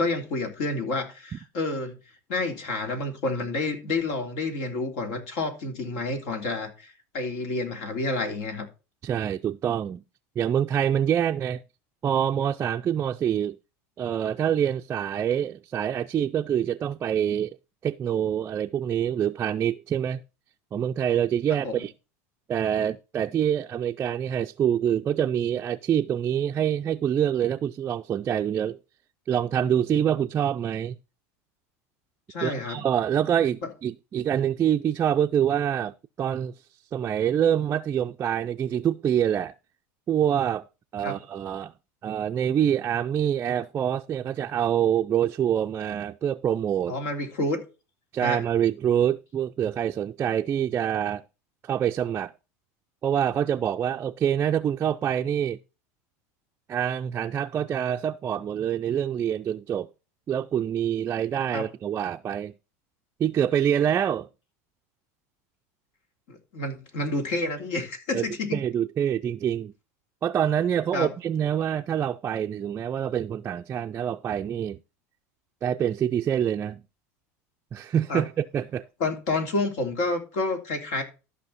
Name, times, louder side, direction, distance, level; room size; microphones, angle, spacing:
voice 1, 0.0-2.0 2.3-8.7 21.6-21.8 32.3-32.9 33.6-33.7 41.0-41.1 46.9-47.6 48.2-48.4 61.5-61.7 66.3-68.6 70.9-71.1 78.1-78.3 79.0-81.0, left 2 dB, 65° left, 3.3 m, -29 dB
voice 2, 9.0-10.0 10.4-11.6 12.0-13.6 14.0-17.6 17.8-20.2 20.7-21.9 22.5-28.8 29.3-30.9 32.4-36.5 36.9-39.5 40.1-40.7 40.9-41.7 42.0-47.0 48.1-51.2 51.6-52.3 53.0-55.6 56.7-59.9 60.3-62.5 63.2-64.3 68.1-68.2 68.5-69.7 70.2-74.8 75.6-76.8 77.7-78.9, right 9 dB, 30° right, 0.4 m, -26 dB
13.5 x 5.5 x 4.1 m
supercardioid pair, 110°, 8 cm